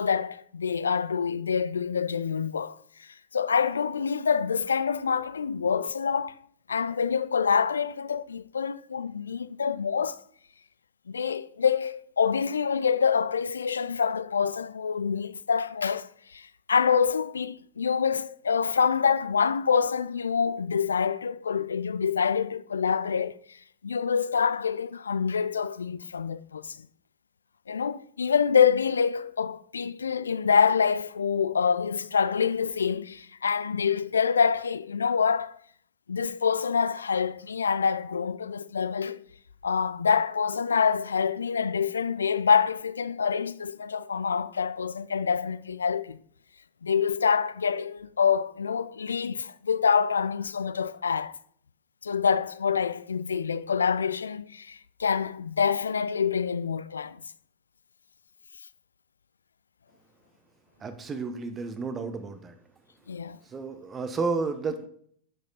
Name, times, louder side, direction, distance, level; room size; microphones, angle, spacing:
voice 1, 0.0-6.4 6.7-10.2 11.1-23.6 23.8-26.8 27.7-35.6 36.1-39.2 39.6-46.2 46.8-51.3 52.0-57.2 63.1-63.4, left 6 dB, 70° left, 0.3 m, -26 dB
voice 2, 60.8-62.5 63.5-64.9, right 4 dB, 20° right, 0.8 m, -31 dB
11.0 x 5.1 x 4.0 m
figure-of-eight pair, 90°, 0 cm